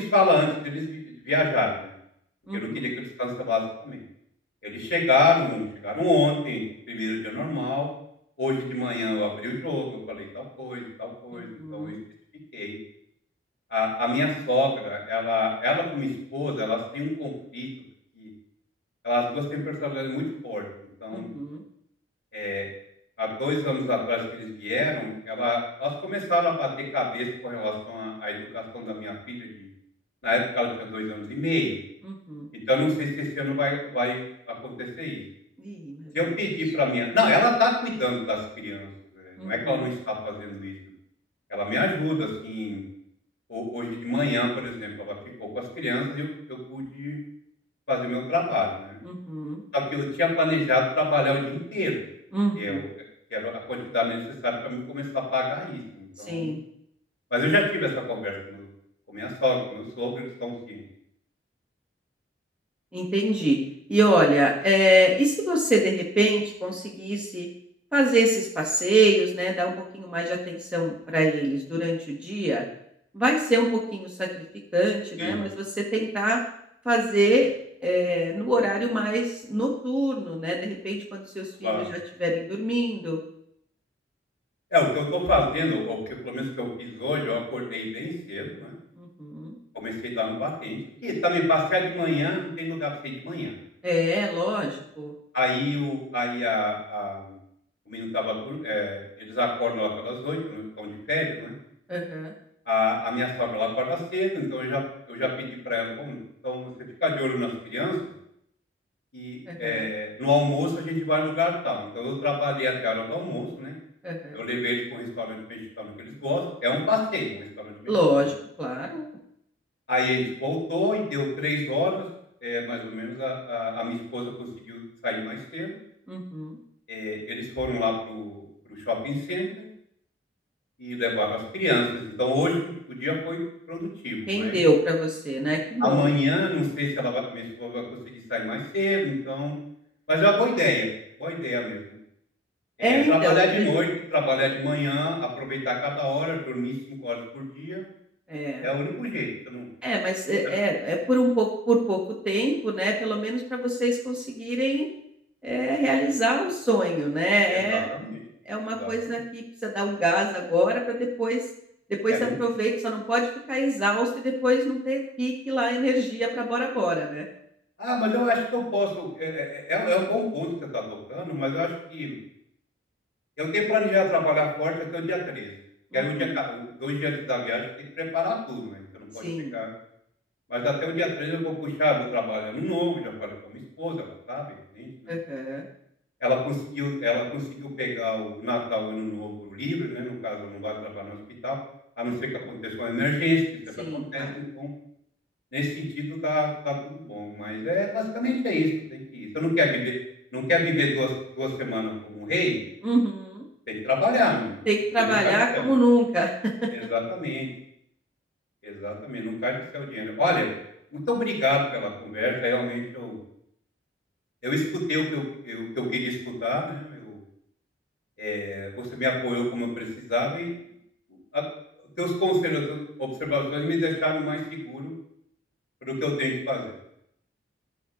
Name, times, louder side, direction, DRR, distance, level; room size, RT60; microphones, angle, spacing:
voice 1, 0.0-1.9 2.5-4.0 4.6-6.6 6.9-7.9 8.4-11.9 12.5-12.7 13.7-17.7 18.1-18.3 19.0-20.6 21.0-21.3 22.3-22.7 23.2-29.7 30.2-31.8 32.7-34.2 34.6-35.2 36.1-38.9 39.1-40.7 41.5-42.8 43.5-45.1 45.4-47.2 47.9-49.0 49.7-52.0 52.5-52.9 53.3-56.6 57.3-58.7 59.1-60.8 75.2-75.4 81.6-81.9 84.7-88.8 89.7-93.6 95.3-97.3 97.9-101.6 102.7-104.8 105.1-106.2 106.4-106.7 107.0-108.0 109.1-113.8 114.3-117.9 119.9-122.1 122.4-125.7 126.9-128.4 128.7-129.7 130.8-133.4 133.7-134.6 135.8-139.5 140.1-140.9 141.2-141.8 142.8-147.8 148.6-149.6 157.5-158.2 158.6-159.2 162.1-162.3 167.8-170.8 171.1-172.2 173.4-175.5 175.9-179.2 179.5-179.7 180.5-184.5 184.7-185.1 186.2-191.2 191.4-191.6 192.0-192.1 192.5-193.4 193.9-194.3 194.5-194.7 195.5-199.9 200.3-202.6 203.7-204.6 205.0-205.7 206.7-207.5 208.6-210.5 210.9-213.2 214.4-217.2 218.2-220.6 221.1-221.4 222.0-224.9 225.8-226.8, left 2 dB, 70° left, -4 dB, 3.7 m, -27 dB
voice 2, 2.5-2.9 11.3-12.0 21.1-21.6 32.0-32.5 35.6-36.1 39.4-39.8 49.0-49.6 52.3-52.8 56.3-56.6 62.9-63.6 63.9-67.5 67.9-72.6 73.1-74.4 74.7-75.5 75.8-76.4 76.8-77.5 77.8-83.2 89.0-89.6 93.8-95.1 101.9-102.3 109.5-109.9 114.0-114.4 117.9-119.1 126.1-126.6 134.3-136.1 142.8-143.7 148.3-148.7 149.8-152.0 152.2-154.9 155.4-157.9 158.4-161.4 161.9-167.2 175.9-176.4 179.2-179.5 185.1-185.6 192.1-192.2 193.8-194.4 202.8-203.4 204.7-206.5, equal, 5° right, -3 dB, 1.4 m, -25 dB
13.0 x 5.3 x 3.7 m, 0.71 s
head